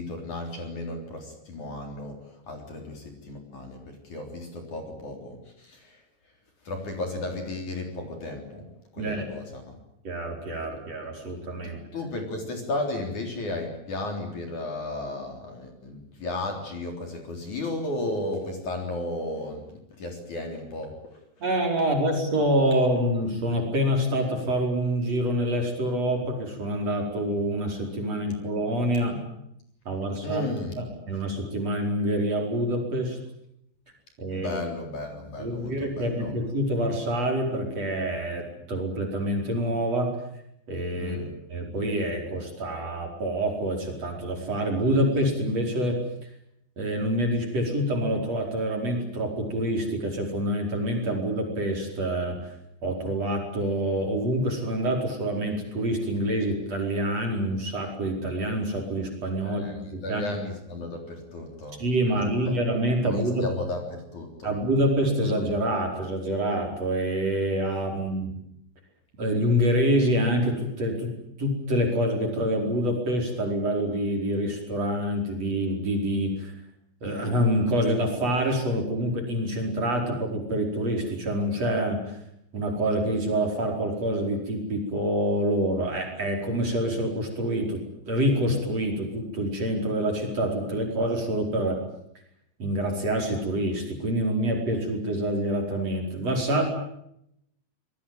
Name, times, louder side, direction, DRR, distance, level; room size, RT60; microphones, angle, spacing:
voice 1, 0.0-6.0 6.6-9.8 11.6-21.2 30.2-30.9 34.3-36.3 41.0-41.3 59.4-62.6 63.0-64.6, left 2 dB, 45° left, 4 dB, 4.8 m, -34 dB
voice 2, 10.0-11.8 21.4-29.2 29.9-30.4 30.8-33.2 34.2-34.6 35.4-40.1 40.7-41.2 41.5-46.3 46.8-52.5 52.8-60.2 61.8-63.5 64.4-68.3 69.2-71.1 71.4-76.5 77.0-82.2 82.5-91.8 92.6-96.6, equal, 35° right, 2 dB, 5.7 m, -26 dB
27.0 x 21.0 x 9.1 m, 0.77 s
omnidirectional pair, 5.2 m